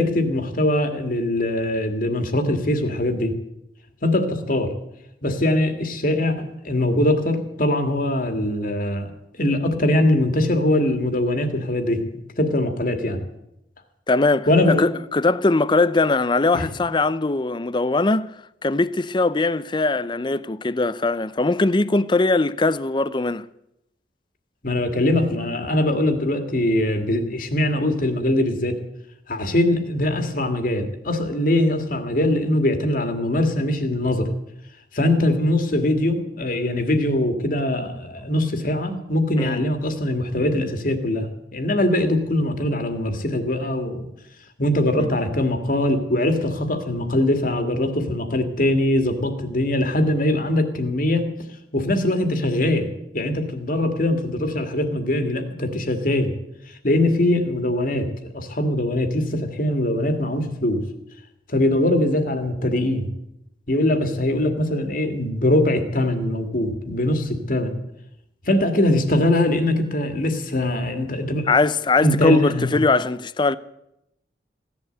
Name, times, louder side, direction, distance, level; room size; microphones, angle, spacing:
voice 1, 0.0-3.4 4.0-4.7 5.2-9.1 9.4-12.0 12.4-13.2 14.5-14.8 16.5-16.7 24.6-28.8 29.3-34.3 34.9-44.1 44.6-51.3 51.7-52.9 53.1-56.3 56.8-60.8 61.5-63.1 63.7-67.7 68.4-71.6 72.0-72.7, left 1 dB, 50° left, 2.0 m, -22 dB
voice 2, 14.1-18.3 18.6-23.4 39.4-39.6 45.0-45.1 71.5-73.6, left 3 dB, 25° left, 0.5 m, -21 dB
16.0 x 11.0 x 8.0 m
head